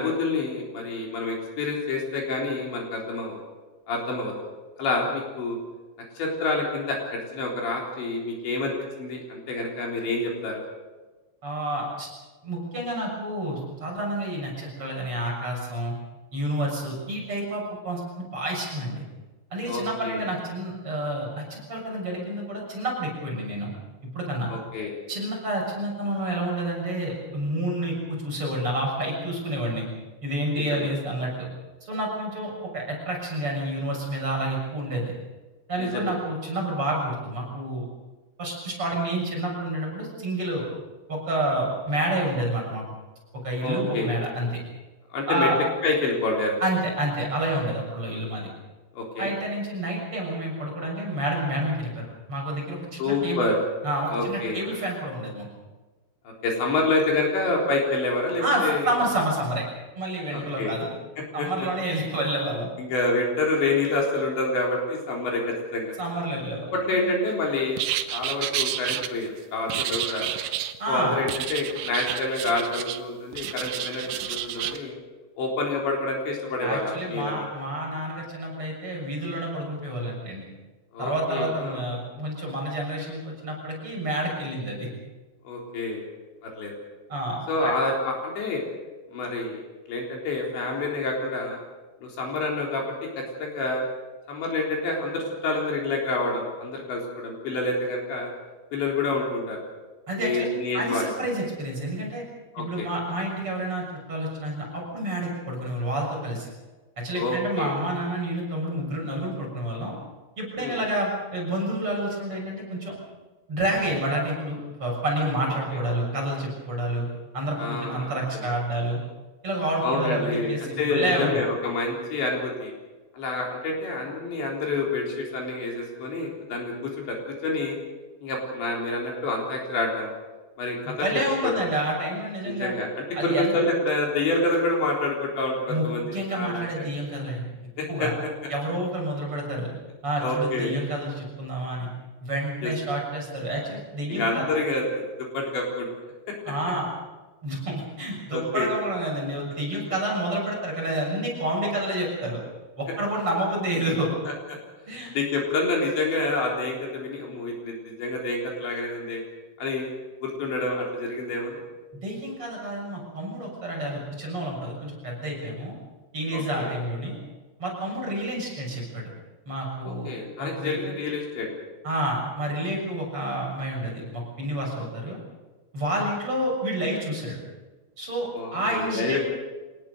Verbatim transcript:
అనుభూతుల్ని మరి మనం ఎక్స్‌పీరియన్స్ చేస్తే కానీ మనకర్థమవ్వదు. అర్థమవ్వదు. అలా మీకు నక్షత్రాల కింద గడిచిన ఒక రాత్రి మీకేమనిపించింది అంటే గనక మీరేం జెప్తారు? ఆహ్, స్ ముఖ్యంగా నాకు సాధారణంగా ఈ నక్షత్రాలు గాని, ఆకాశం, యూనివర్స్ ఈ టైప్ ఆఫ్ కాన్సెప్ట్‌ని బా ఇష్టమండి. అందుకే చిన్నప్పటి ఓకే. నుండి నాకు చిన్ ఆహ్, నక్షత్రాల కింద గడిపింది కూడా చిన్నప్పుడు ఎక్కువండి నేను. ఇప్పుడు కన్నా. ఓకే. చిన్నక చిన్నతనంలో ఎలా ఉండేదంటే మూన్‌ని ఎక్కువ చూసేవాడిని. అలా పైకి చూసుకునేవాడిని. ఇదేంటి నిజమే. అనేసి అన్నట్టు. సో, నాకు కొంచెం ఒక అట్రాక్షన్ గాని యూనివర్స్ మీద అలా ఎక్కువుండేది. కానీ కూడా నిజమే. నాకు చిన్నప్పుడు బాగా గుర్తు. మాకు ఫస్ట్ స్టార్టింగ్ నేను చిన్నప్పుడు ఉండేటప్పుడు సింగిల్ ఒక మేడే ఉండేదిమాట మాకు. ఒక ఇల్లు, ఒక ఓకే. మేడ అంతే. అంటే ఆహ్, మెట్లెక్కి పైకెళ్ళిపోవాలి డైరెక్ట్‌గా. అంతే. అంతే. అలాగే ఉండేది అప్పట్లో ఇల్లు మాది. ఓకే. అయితే నుంచి నైట్ టైమ్ మేము పడుకోవడానికి మేడ మేడ మీదకెళ్ళిపోయారు. మాకు దగ్గర ఒక చిన్న టేబుల్ సూపర్. ఆ! ఒక చిన్న ఓకే. టేబుల్ ఫ్యాన్ కూడా ఉండేది మాకు. ఓకే. సమ్మర్‌లో అయితే గనుక పైకి వెళ్ళేవారా? ఆ! లేకపోతే సమ్మర్, సమ్మర్, సమ్మరే. మళ్ళీ వింటర్‌లో ఓకే. కాదు. సమ్మర్‌లోనే ఎళ్ళి వెళ్ళేవాళ్ళం. ఇంకా వింటర్, రెయినీలో అస్సలుండదు కాబట్టి సమ్మరే ఖచ్చితంగా. సమ్మర్‌లో ఎళ్ళేవాళ్ళం. అప్పట్లో ఏంటంటే మళ్ళీ చాలా వరకు కరెంట్ పోయేది. టార్చులు కూడా. సో, అందరూ ఆ! ఏంటంటే నేచురల్‌గా గాలి తగులుతూ ఉంటుంది. కరెంట్ పోయినా ఇబ్బందుండదని ఓపెన్‌గా పడుకోవడానికే ఇష్టపడేవాళ్ళా యాక్చువల్లీ మా మీరలా? మా నాన్నగారు చిన్నప్పుడైతే వీధుల్లోనే పడుకునిపోయేవాళ్ళంటండి. తర్వాత ఓకే. తర్వాత మ కొంచెం మన జనరేషన్‌కొచ్చినప్పటికి మేడకెళ్ళిందది. ఓకే. పర్లేదు. ఆ! సో, అ ఆహ్, ఆహ్, అంటే మరి ఇట్లేంటంటే ఫ్యామిలీనే గాకుండా నువ్వు సమ్మర్ అన్నావు కాబట్టి ఖచ్చితంగా సమ్మర్‌లో ఏంటంటే అందరు చుట్టాలందరూ ఇళ్ళకి రావడం, అందరూ కలుసుకోవడం. పిల్లలైతే గనక పిల్లలు గూడా ఉంటుంటారు. అది నీ యాక్చువల్లీ నీ ఏజ్ అది వాళ్ళు. Surprise experience. ఎందుకంటే ఇప్పుడు ఓకే. మా మా ఇంటికి ఎవరైనా చుట్టాలొచ్చినా అప్పుడు మేడెక్కి పడుకునేవాళ్ళు వాళ్ళతో కలిసి. యాక్చువల్లీ ఎప్పుడంటే మా ఓకే. అమ్మ, నాన్న, నేను, తమ్ముడు ముగ్గురు నలుగురం పడుకునేవాళ్ళం. ఎప్పుడైనా హ్మ్. ఇలాగా బంధువులు ఆళ్ళు వచ్చినప్పుడు ఏంటంటే కొంచెం డ్రాగ్ అయ్యేమాట. అంటే ఇప్పుడు ఫ ఫన్నీగా మాట్లాడుకోవడాలు, కథలు చెప్పుకోవడాలు, అందరం ఆ! కూర్చొని అంతరాక్షరి నిజమే. ఆడ్డాలు, ఇలాగ ఆడుకోవడాలు అని అవునండి. చెప్పేసి అంటే భలే నిజమే ఉండేది. ఒక మంచి అనుభూతి. అలా ఏంటంటే అన్ని అందరూ బెడ్ షీట్స్ అన్నీ ఏసేసుకొని దాని మీద కూర్చుంటారు. కూర్చొని ఇంగ మ మీరన్నట్టు అంత్యాక్షరి ఆడడం, మరి కథలు భలే చెప్పుకోవడం. ఉంటుందండి. ఆ టైంలో నిజంగా నిజంగా. అంటే అది కొన్ని కొన్ని ఎంత సార్లు అక్కడ దెయ్యాల కథలు కూడా మాట్లాడుకుంటా ఉంటారు కొంతమంది ముఖ్యంగా చాలా మాట్లాడేది దెయ్యం చక్కగా. కథలండి. ఎక్కువగా. ఎవరో ఒకరు మొదలుపెడతారు. ఆ! చూడు ఓకే. దెయ్యం కథలు చెప్పుకుందామా అని. వెంటనే యెస్. స్టార్ట్ చేస్తారు. యాక్చువల్లీ ఇగ దెయ్యం క అందరూ ఇగ దుప్పట్లు కప్పుకుంటూ. ఆ! ఓకే. దుప్పటి కప్పడం కాదండి. దెయ్యం కథ అని మొదలుపెడతారు. కానీ అన్నీ కామెడీ కథలే చెప్తారు. ఒక్కడు కూడా నమ్మబుద్దెయ్యదు. నీకెప్పుడన్నా నిజంగా ఆ దెయ్యం కథ విని, అమ్మో! ఇది నిజంగా దెయ్యం కథలాగానే ఉంది అని గుర్తుండడం అట్లా జరిగిందా ఏమన్నా? దెయ్యం కథ కాదని మా తమ్ముడు ఒకసారి అంటే అప్పుడు చిన్నోళ్ళం కాదు. కొంచెం పెద్దయిపోయాము. టీనేజ్ ఆ ఓకే. టైంలోని. మా తమ్ముడు రియల్ ఇన్సిడెంట్ చెప్పాడు. మాకు ఓకే. తనకి మాకు జరిగిన రియల్ ఎస్టేట్. ఆ! మా రిలేటివ్ ఒక అమ్మాయుండేది. మాకు పిన్ని వరుసవుతారు. వాళ్ళ ఇంట్లో వీడు లైవ్ చూసాడు. సో, ఆ వావ్! Live incident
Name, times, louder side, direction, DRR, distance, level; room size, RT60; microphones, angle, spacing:
voice 1, 0.0-3.4 3.9-4.3 4.8-5.6 6.2-10.6 19.7-20.2 24.5-24.9 30.7-30.9 35.8-36.1 43.6-44.2 45.1-45.5 45.8-46.6 48.9-49.3 53.0-53.6 54.1-54.6 56.4-58.9 60.3-60.7 61.2-61.5 62.8-65.9 66.7-67.8 68.1-70.3 70.9-74.9 75.4-77.4 80.9-81.8 85.5-86.0 86.4-86.7 87.5-88.6 89.1-89.6 89.9-91.6 92.0-92.8 93.2-93.8 94.3-98.3 98.7-99.6 100.2-101.1 102.6-102.9 107.2-107.7 110.6-110.8 117.6-118.5 119.8-122.7 123.1-127.2 127.4-127.8 128.2-130.1 130.6-131.1 131.4-131.7 132.5-136.1 136.3-136.9 137.8-138.1 140.2-140.7 142.6-142.7 144.1-145.9 146.3-146.4 148.3-148.7 155.1-159.2 159.6-159.9 160.2-161.6 166.3-166.7 170.1-171.5 175.1-175.2 178.3-179.2, left 2 dB, 65° left, 0 dB, 6.0 m, -27 dB
voice 2, 11.4-12.1 12.4-15.9 16.3-19.0 19.5-23.7 24.1-24.5 25.1-29.8 30.2-31.5 31.8-35.1 35.7-37.9 38.4-40.6 41.1-42.8 43.4-44.6 45.3-45.6 46.6-48.5 49.2-53.4 53.8-55.5 58.4-59.6 60.0-60.9 61.3-62.7 66.0-67.2 70.8-71.2 76.6-80.5 81.0-84.9 87.1-87.7 100.1-100.5 100.7-102.2 102.6-106.5 107.0-110.0 110.4-112.9 113.5-117.1 117.3-119.0 119.4-121.4 130.9-132.7 133.2-133.6 135.7-135.9 136.1-137.5 137.9-138.1 138.5-139.7 140.0-141.9 142.2-144.5 146.5-146.9 147.4-152.4 152.8-154.1 154.9-155.1 162.0-165.8 166.1-167.2 167.6-169.1 169.5-170.1 170.4-170.8 171.8-175.2 175.7-177.4 178.0-179.2, right 1 dB, 25° right, -2 dB, 7.3 m, -29 dB
sound 1, 67.8-69.1 69.7-70.8 71.3-73.0 73.3-74.8, right 12 dB, 75° right, 2.9 m, -30 dB
25.0 x 19.0 x 6.8 m, 1.2 s
omnidirectional pair, 5.8 m